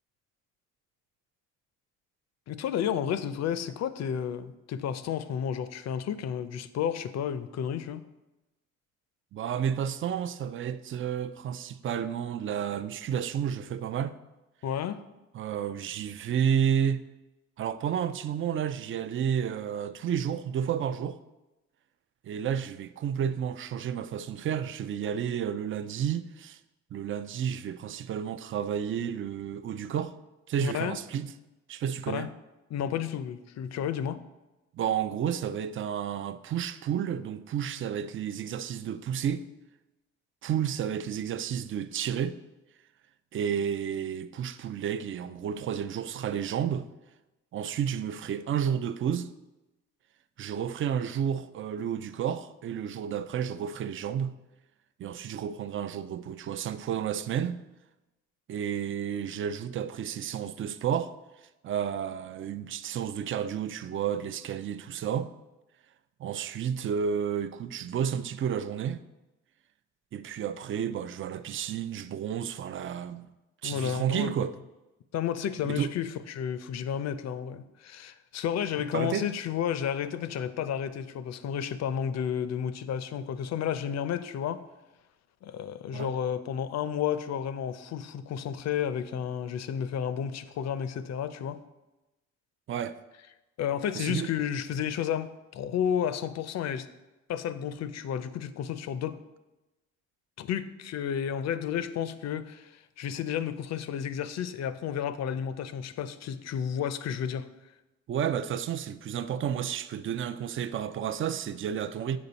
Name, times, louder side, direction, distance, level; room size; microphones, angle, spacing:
voice 1, 2.5-8.0 14.6-15.0 30.6-31.0 32.1-32.3 32.7-34.2 73.6-74.5 75.1-84.6 85.4-91.6 93.6-96.9 97.3-99.2 100.4-107.5, left 8 dB, 60° left, 0.5 m, -32 dB
voice 2, 9.3-14.1 15.3-17.0 17.6-21.2 22.2-26.6 26.9-30.1 30.5-31.3 31.7-32.3 34.7-39.4 40.4-42.4 43.3-46.9 47.5-49.3 50.4-54.3 55.0-57.6 58.5-61.1 61.6-65.3 66.2-69.0 70.1-73.3 73.6-74.5 75.7-75.9 78.9-79.3 85.9-86.1 92.7-93.0 94.0-94.3 108.1-112.2, right 8 dB, 45° right, 0.4 m, -31 dB
7.0 x 5.1 x 4.0 m
cardioid pair, 90°, 30 cm